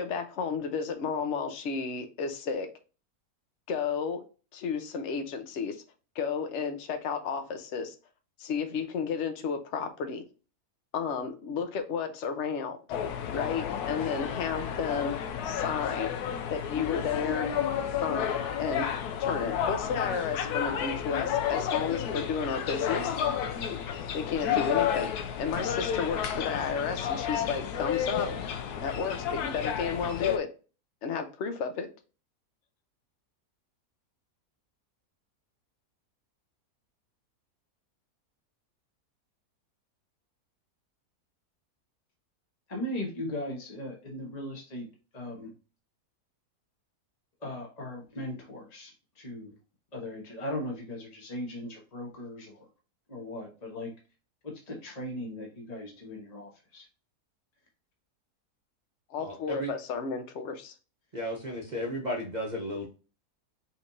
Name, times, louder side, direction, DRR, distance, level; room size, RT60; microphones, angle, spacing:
voice 1, 0.0-2.7 3.7-4.2 4.5-5.8 6.1-7.9 8.4-10.2 10.9-12.8 13.3-16.1 16.5-17.5 18.0-18.9 19.2-23.2 24.1-25.1 25.4-28.3 28.8-30.5 31.0-31.9 59.1-60.7, left 6 dB, 55° left, 7 dB, 1.0 m, -32 dB
sound 1, 12.9-30.4, left 8 dB, 85° left, 1.1 m, -31 dB
voice 2, 42.7-44.9 45.1-45.5 47.4-49.5 49.9-52.7 53.1-53.9 54.4-56.9, left 1 dB, 30° left, -1 dB, 1.2 m, -38 dB
voice 3, 59.2-59.7 61.1-62.9, equal, 35° right, -3 dB, 1.0 m, -34 dB
5.6 x 3.3 x 2.6 m, 0.34 s
omnidirectional pair, 1.6 m